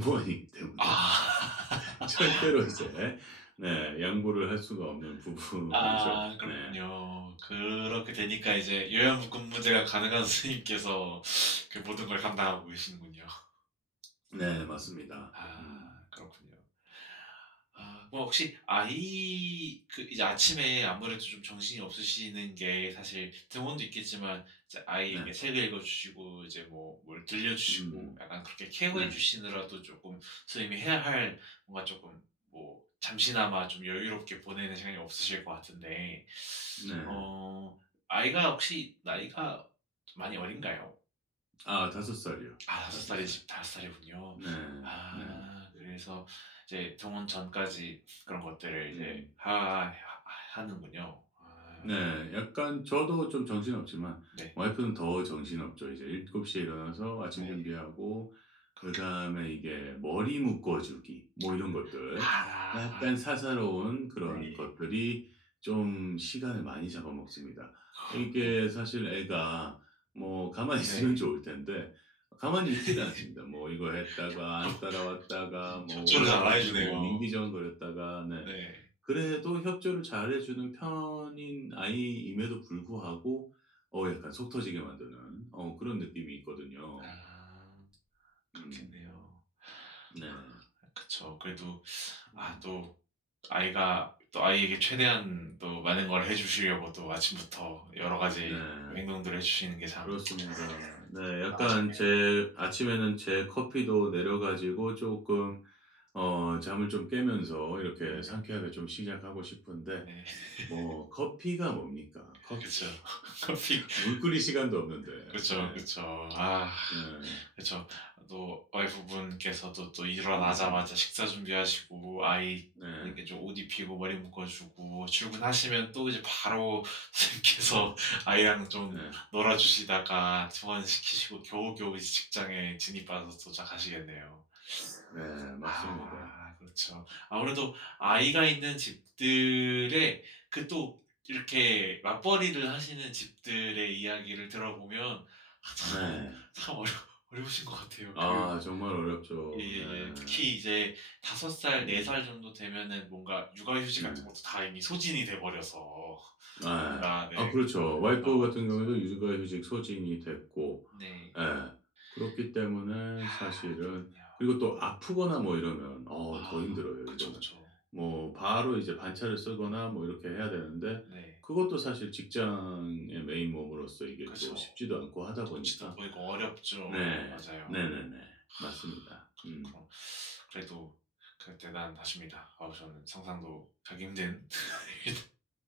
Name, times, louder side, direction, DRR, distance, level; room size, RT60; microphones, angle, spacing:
voice 1, 0.0-0.8 1.8-6.2 6.4-6.8 14.3-15.3 15.6-15.9 25.1-25.3 27.7-28.1 28.9-29.1 36.8-37.3 41.6-42.5 42.9-43.2 44.4-45.4 45.7-45.9 48.9-49.2 51.8-58.3 58.8-62.3 62.7-65.2 65.6-69.7 70.1-71.9 72.4-78.5 79.0-83.4 83.9-87.1 88.5-88.9 90.1-90.6 92.3-92.6 98.4-99.0 100.0-105.6 106.1-110.0 110.3-113.0 114.0-115.8 116.9-117.4 120.3-120.8 122.8-123.2 128.9-129.1 135.1-136.3 145.9-146.4 148.1-150.4 151.8-152.0 154.0-154.2 156.6-161.7 162.1-164.0 164.4-167.4 167.9-171.0 171.4-175.9 176.2-176.3 176.9-177.4 177.7-179.7, right 1 dB, 5° right, -4 dB, 0.5 m, -35 dB
voice 2, 0.8-2.5 2.8-2.9 5.0-5.1 5.7-13.4 15.3-16.2 16.9-32.2 32.5-32.8 33.0-37.7 38.1-39.6 40.2-40.9 42.7-44.5 44.8-51.9 54.3-54.5 57.3-57.6 58.8-59.0 62.2-63.0 64.3-64.6 67.9-68.5 70.8-71.1 72.7-73.0 74.0-75.1 75.6-77.2 78.4-78.8 87.0-87.8 88.5-89.3 89.6-90.6 91.1-92.9 93.5-94.0 94.3-98.6 98.9-101.0 101.5-101.7 108.0-108.2 110.0-110.8 112.4-114.2 115.3-122.6 123.0-135.2 135.6-140.9 141.2-146.2 146.5-147.0 147.3-148.4 149.5-154.1 154.4-156.7 157.0-157.5 158.2-158.5 161.0-161.3 162.0-162.3 163.2-163.7 164.2-164.3 166.3-166.8 167.2-167.6 171.1-171.3 174.3-174.6 175.6-177.7 178.5-179.1 179.7-180.9 181.4-185.2, right 2 dB, 30° right, -2 dB, 0.8 m, -34 dB
2.9 x 2.1 x 2.9 m, 0.30 s
head